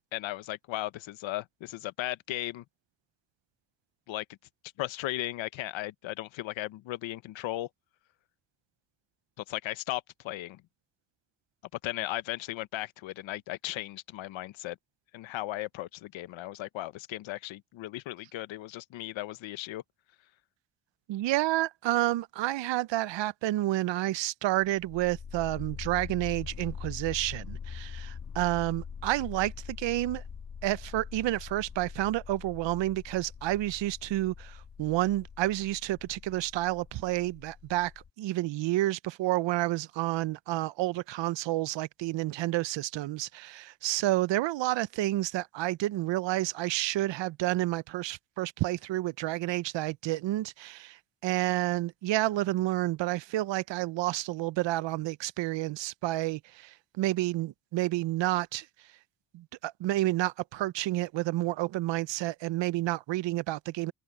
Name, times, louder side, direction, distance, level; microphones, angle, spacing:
voice 1, 0.1-2.6 4.1-4.2 4.8-7.7 9.5-10.6 11.8-14.8 15.1-19.8, left 16 dB, 85° left, 1.0 m, -36 dB
voice 2, 21.1-30.2 30.6-37.9 38.2-58.7 59.3-63.9, right 16 dB, 70° right, 0.7 m, -30 dB
sound 1, 24.6-38.1, left 6 dB, 40° left, 2.8 m, -43 dB
cardioid pair, 110°, 45 cm